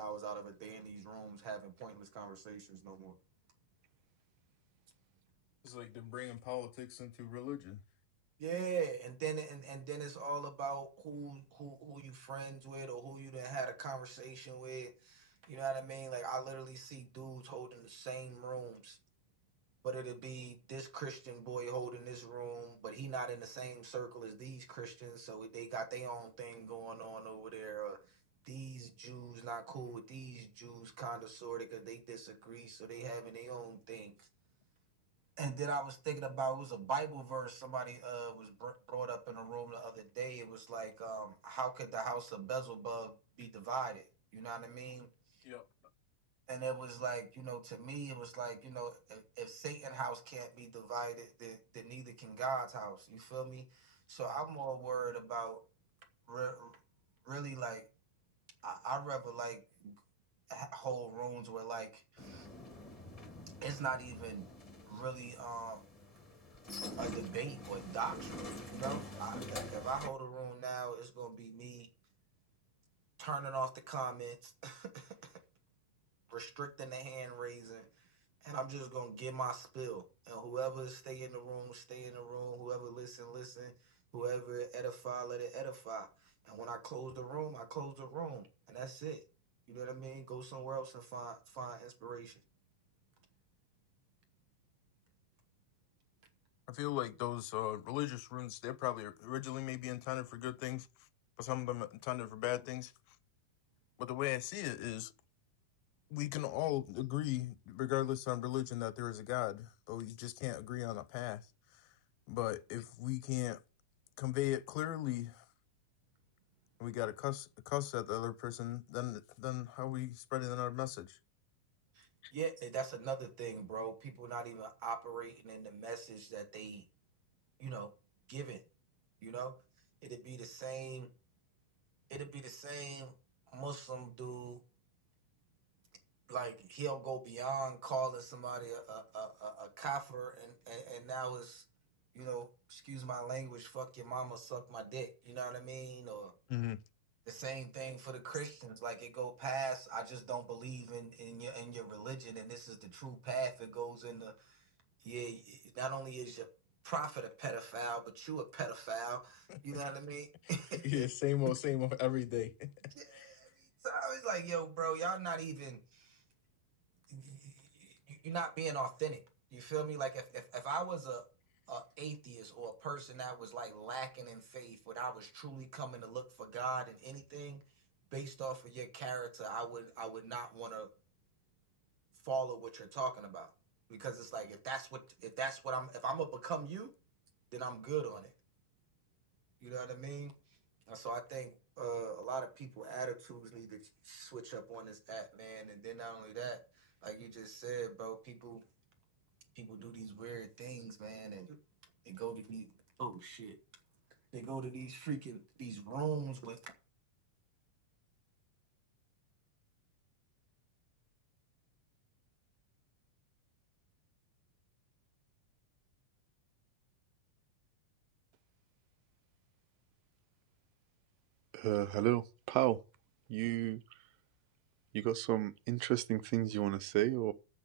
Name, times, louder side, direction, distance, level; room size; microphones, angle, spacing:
voice 1, 0.0-3.2 8.4-19.0 19.8-28.0 28.4-34.3 35.4-44.0 44.3-45.1 46.5-55.6 56.3-56.8 57.3-57.8 58.6-59.9 60.5-62.5 63.6-64.5 64.9-65.8 67.0-71.9 73.2-75.4 76.3-77.9 78.4-83.7 84.1-86.1 86.5-89.2 89.7-92.4 122.0-122.1 122.3-126.8 127.6-127.9 128.3-128.6 129.2-129.5 130.0-131.1 132.1-133.1 133.5-134.6 136.3-141.6 142.2-146.3 147.3-154.6 155.0-156.5 156.8-161.1 163.0-166.2 167.1-169.2 169.5-171.2 171.7-177.6 178.1-180.9 182.2-183.5 183.9-186.9 187.5-188.3 189.6-190.3 190.9-193.8 194.0-198.6 199.6-201.6 202.1-202.7 203.0-203.6 204.3-206.7, right 5 dB, 60° right, 1.9 m, -41 dB
voice 2, 5.6-7.8 45.4-45.7 96.7-100.9 101.4-102.9 104.0-105.1 106.1-111.5 111.7-111.8 112.3-113.6 114.2-115.5 116.8-121.2 122.2-122.3 146.5-146.8 159.5-159.8 160.7-163.3, left 16 dB, 85° left, 2.4 m, -37 dB
sound 1, 62.2-70.1, left 1 dB, 35° left, 0.5 m, -47 dB
voice 3, 221.5-222.8 223.3-224.0 224.9-227.3, right 16 dB, 85° right, 2.4 m, -32 dB
8.3 x 7.1 x 8.5 m
omnidirectional pair, 3.9 m